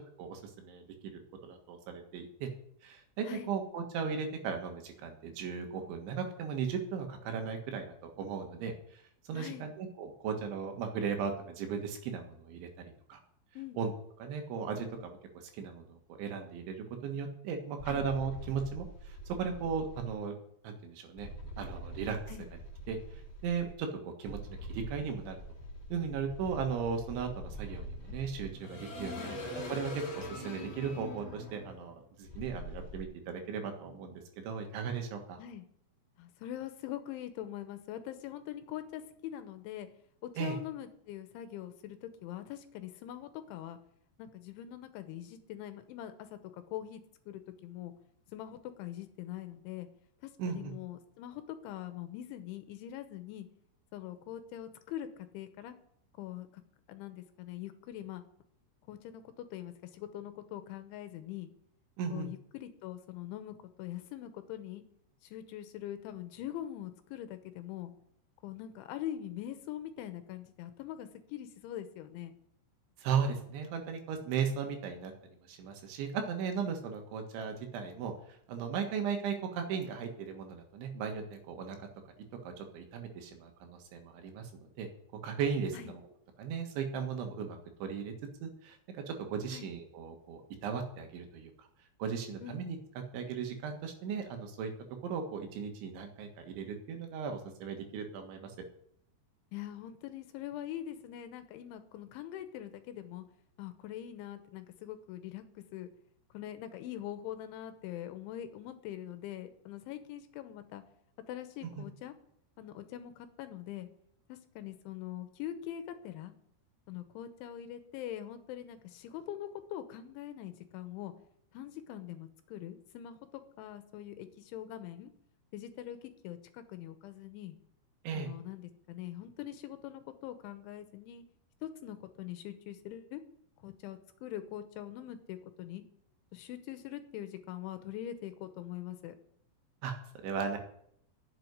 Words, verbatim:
こうお勧めできることだとされていて、だいたいはい。こう紅茶を入れてから飲む時間ってじゅうごふん、長くてもにじゅっぷんはかからないくらいだと思うので、そのはい。時間ね、こう紅茶の、ま、フレーバーとか自分で好きなものを入れたりとか、うん。温度とかね、こう味とかも結構好きなものをこう選んで入れることによって、ま、体も気持ちも、そこでこう、あの、なんて言うんでしょうね、あの、リラックはい。スができて、で、ちょっとこう気持ちの切り替えにもなるという風になると、あの、その後の作業にもね、集中ができるようになるから、これは結構お勧めできる方法として、あの、ぜひね、あの、やってみていただければと思うんですけど、いかがでしょうか？はい。あ、それはすごくいいと思います。私ほんとに紅茶好きなので、お茶を飲ええ。むっていう作業をする時は、確かにスマホとかは、なんか自分の中でいじってない、ま、今朝とかコーヒー作る時も、スマホとかいじってないので、確かにうんうん。もうスマホとかも見ずに、いじらずに、その紅茶を作る過程から、こう、かあ、なんですかね、ゆっくり、ま、紅茶のことと言いますか、仕事のことを考えずに、こうゆっうんうん。くりとその飲むこと、休むことに集中する、多分じゅうごふんを作るだけでも、こうなんかある意味瞑想みたいな感じで頭がすっきりしそうですよね。そうですね。ほんとにこう瞑想みたいになったりもしますし、あとね、飲むその紅茶自体も、あの、毎回毎回こうカフェインが入っているものだとね、場合によってはこうお腹とか胃とかをちょっと痛めてしまう可能性もありますので、こうカフェインレはい。スのものとかね、そういったものもうまく取り入れつつ、なんかちょっとご自はい。身をこういたわってあげるというか、ご自身のためうん。に使ってあげる時間としてね、あの、そういったところをこういちにちに何回か入れるっていうのがお勧めできると思います。いや、ほんとにそれはいいですね。なんか今この考えてるだけでも、あ、これいいなってなんかすごくリラックス、これなんかいい方法だなって思い思っているので、あの、最近しかもまた新しいうんうん。紅茶、あの、お茶も買ったので、確かにその休憩がてら、その紅茶を入れて、ほんとになんか仕事のことを考えない時間を短時間でも作る、スマホとかそういう液晶画面、デジタル機器を近くに置かずに、ええ。その、なんですかね、ほんとに仕事のことを考えずに、一つのことに集中する、紅茶を作る、紅茶を飲むっていうことに集中するっていう時間は取り入れていこうと思います。あ、それはな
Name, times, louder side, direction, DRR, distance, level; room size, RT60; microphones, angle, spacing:
voice 1, 0.2-2.5 2.8-9.0 9.3-12.7 13.1-13.2 13.8-13.9 14.2-20.3 20.6-21.3 21.6-22.2 22.9-23.0 23.4-25.4 25.9-35.4 40.4-40.6 50.4-50.7 62.0-62.3 73.0-75.1 75.5-78.1 78.5-81.9 82.4-84.9 85.2-86.1 86.4-88.1 88.4-91.7 92.0-94.7 95.0-98.5 111.6-111.9 128.0-128.3 139.8-140.6, right 6 dB, 75° right, 5 dB, 3.8 m, -37 dB
voice 2, 9.3-9.7 13.6-13.8 17.9-18.1 22.3-22.5 29.2-29.4 35.4-35.7 36.2-39.9 40.2-43.8 44.2-47.9 48.3-49.9 50.2-53.5 53.9-55.8 56.2-56.6 56.9-58.2 58.9-61.5 62.1-64.8 65.2-67.9 68.4-72.3 85.7-85.9 89.5-89.7 92.4-92.6 99.5-103.3 103.6-105.9 106.3-110.8 111.3-112.1 112.6-113.9 114.3-116.3 116.9-121.1 121.5-125.1 125.5-127.6 128.1-131.2 131.6-133.2 133.6-135.8 136.3-139.2, left 12 dB, 80° left, 9 dB, 3.2 m, -43 dB
sound 1, 17.8-20.1 21.2-23.7 24.3-33.0, equal, 30° left, 2.9 m, -43 dB
10.5 x 7.9 x 9.6 m, 0.68 s
omnidirectional pair, 5.7 m